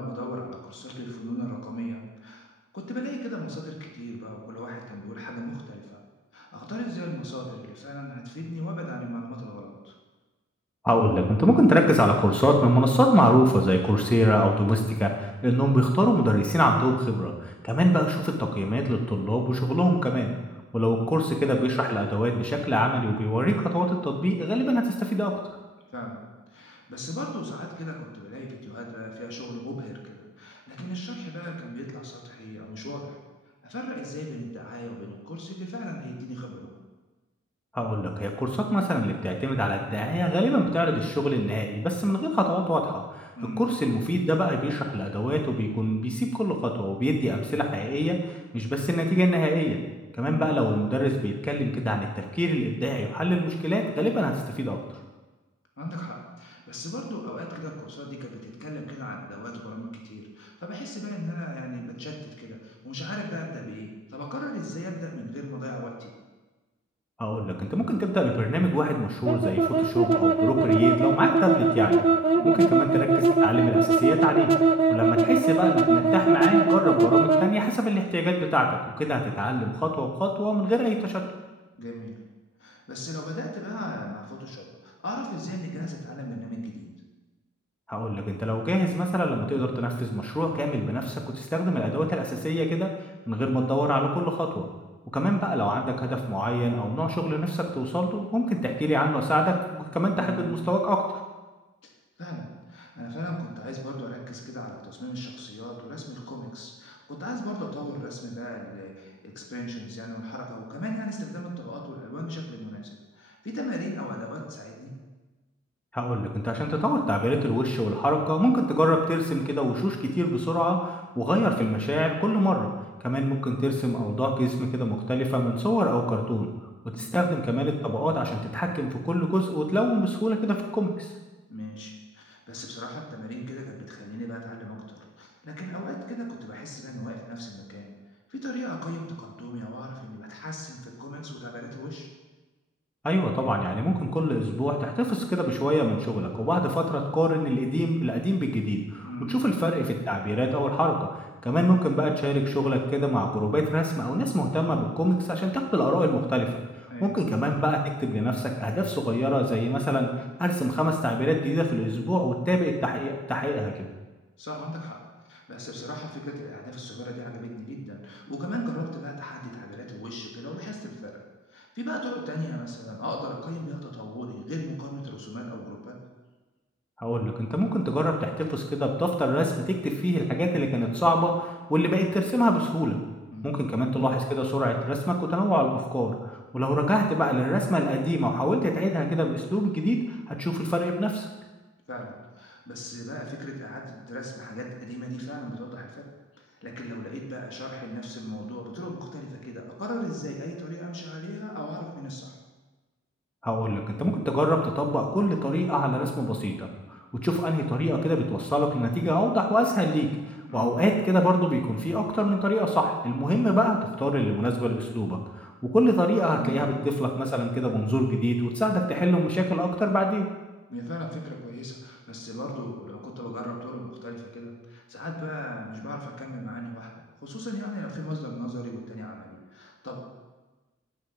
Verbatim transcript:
بدور على كورسات للفنون الرقمية، كنت بلاقي كده مصادر كتير بقى وكل واحد كان بيقول حاجة مختلفة. أختار إزاي المصادر اللي فعلا هتفيدني وأبعد عن المعلومات الغلط؟ هاقول لك، أنت ممكن تركّز على كورسات من منصات معروفة زي كورسيرا أو دوميستيكا، لإنهم بيختاروا مدرسين عندهم خبرة، كمان بقى شوف التقييمات للطلاب وشغلهم كمان، ولو الكورس كده بيشرح الأدوات بشكل عملي وبيوريك خطوات التطبيق غالبًا هتستفيد أكتر. فعلا. بس برضه ساعات كده كنت بلاقي فيديوهات بقى فيها شغل مبهر كده، لكن الشرح بقى كان بيطلع سطحي أو مش واضح. أفرق إزاي بين الدعاية وبين الكورس اللي فعلا هيديني خبرة؟ هاقول لك، هي الكورسات مثلًا اللي بتعتمد على الدعاية غالبًا بتعرض الشغل النهائي بس من غير خطوات واضحة، امم الكورس المفيد ده بقى بيشرح الأدوات وبيكون بيسيب كل خطوة وبيدي أمثلة حقيقية مش بس النتيجة النهائية، كمان بقى لو المدرس بيتكلم كده عن التفكير الإبداعي وحل المشكلات غالبًا هتستفيد أكتر. عندك حق. بس برضو اوقات كده الكورسات دي كانت بتتكلم كده عن ادوات وبرامج كتير، فبحس بقى ان انا يعني بتشتت كده ومش عارف بقى ابدا بايه. طب اقرر ازاي ابدا من غير ما اضيع وقتي؟ هاقول لك، أنت ممكن تبدأ ببرنامج واحد مشهور زي فوتوشوب أو procreate لو معاك تابلت يعني، ممكن كمان تركّز تتعلم الأساسيات عليه، ولمّا تحس بقى إنك مرتاح معاه جرّب برامج تانية حسب الاحتياجات بتاعتك، وكده هتتعلم خطوة بخطوة من غير أي تشتت. جميل. بس لو بدات بقى مع فوتوشوب، اعرف ازاي اني جاهز اتعلم برنامج جديد؟ هاقول لك، أنت لو جاهز مثلًا لمّا تقدر تنفذ مشروع كامل بنفسك وتستخدم الأدوات الأساسية كده من غير ما تدوّر على كل خطوة، وكمان بقى لو عندك هدف معين أو نوع شغل نفسك توصل له ممكن تحكي لي عنه أساعدك وكمان تحدد امم مستواك أكتر. فعلا. انا فعلا كنت عايز برضو اركز كده على تصميم الشخصيات ورسم الكوميكس. كنت عايز برضو اطور الرسم بقى الاكسبرينشنز يعني والحركه، وكمان يعني استخدام الطبقات والالوان بشكل مناسب. في تمارين او ادوات تساعدني؟ هاقول لك، أنت عشان تطوّر تعبيرات الوش والحركة ممكن تجرّب ترسم كده وشوش كتير بسرعة وغيّر في المشاعر كل مرّة، كمان ممكن ترسم أوضاع جسم كده مختلفة من صور أو كرتون، وتستخدم كمان الطبقات عشان تتحكم في كل جزء وتلوّن بسهولة كده في الكوميكس. ماشي. بس بصراحة التمارين كده كانت بتخلّيني بقى أتعلّم أكتر، لكن أوقات كده كنت باحس بقى إني واقف في نفس المكان. في طريقة أقيّم تقدُّمي أو أعرف إني باتحسّن في الcomics وتعبيرات الوِش؟ أيوه طبعًا، يعني ممكن كل أسبوع تحتفظ كده بشوية من شغلك، وبعد فترة تقارن القديم القديم بالجديد، إمم. وتشوف الفرق في التعبيرات أو الحركة، كمان ممكن بقى تشارك شغلك كده مع جروبات رسم أو ناس مهتمة بالكوميكس عشان تاخد الآراء المختلفة، أيوه. ممكن كمان بقى تكتب لنفسك أهداف صغيرة زي مثلًا أرسم خمس تعبيرات جديدة في الأسبوع وتتابع التحقيق تحقيقها كده. صح، عندك حق. بس بصراحة فكرة الأهداف الصغيرة دي عجبتني جدًا، وكمان جرّبت بقى تحدّي تعبيرات الوِش كده ولاحظت الفرق. في بقى طُرق تانية مثلًا أقدر أقيّم بيها تطوُّري غير مقارنة رسومات أو جروبات؟ هاقول لك، أنت ممكن تجرّب تحتفظ كده بدفتر رسم تكتب فيه الحاجات اللي كانت صعبة واللي بقيت ترسمها بسهولة، إمم. ممكن كمان تلاحظ كده سرعة رسمك وتنوع الأفكار، ولو رجعت بقى للرسمة القديمة وحاولت تعيدها كده بأسلوب جديد هتشوف الفرق بنفسك. فعلًا. بس بقى فكرة إعادة رسم حاجات قديمة دي فعلًا بتوضّح الفرق. لكن لو لقيت بقى شرح لنفس الموضوع بطرق مختلفة كده، أقرر إزاي أي طريقة أمشي عليها أو أعرف مين الصح؟ هاقول لك، أنت ممكن تجرّب تطبّق كل طريقة على رسمة بسيطة، وتشوف أنهي طريقة كده بتوصّلك لنتيجة أوضح وأسهل ليك، إمم. وأوقات كده برضه بيكون في أكتر من طريقة صح، المهم بقى تختار اللي مناسبة لأسلوبك، وكل طريقة هتلاقيها بتضيف لك مثلًا كده منظور جديد وتساعدك تحل مشاكل أكتر بعدين. هي فعلًا فكرة كويسة. بس برضه لو كنت باجرّب طرق مختلفة كده، ساعات بقى مش باعرف أكمّل مع أنهي واحدة، خصوصًا يعني لو في مصدر نظري والتاني عملي. طب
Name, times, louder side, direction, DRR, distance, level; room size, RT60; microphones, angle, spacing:
voice 1, 0.0-6.0 6.3-9.9 20.9-21.1 25.9-33.2 33.6-36.7 43.4-43.7 50.2-50.5 55.8-66.1 72.3-72.6 81.8-82.2 82.6-86.9 100.1-100.5 101.8-101.9 102.2-112.9 113.2-114.9 126.9-127.1 131.5-137.9 138.3-142.1 149.0-149.3 156.9-157.2 164.4-165.0 165.3-171.2 171.5-175.9 183.3-183.5 191.9-196.0 196.6-202.4 210.5-210.7 216.3-216.7 220.7-230.0, equal, 65° left, 1 dB, 2.0 m, -37 dB
voice 2, 10.8-20.3 20.7-25.3 37.7-43.3 43.6-49.8 50.1-54.8 67.2-74.5 74.9-81.2 87.9-92.9 93.3-94.7 95.1-101.0 115.9-122.7 123.0-126.5 127.0-131.1 143.0-156.6 157.0-160.1 160.4-163.7 177.0-183.0 183.4-191.2 203.4-210.1 210.5-220.3, equal, 5° left, 1 dB, 1.2 m, -25 dB
sound 1, 69.3-77.5, right 4 dB, 30° right, 0.4 m, -20 dB
9.5 x 8.3 x 5.9 m, 1.2 s
head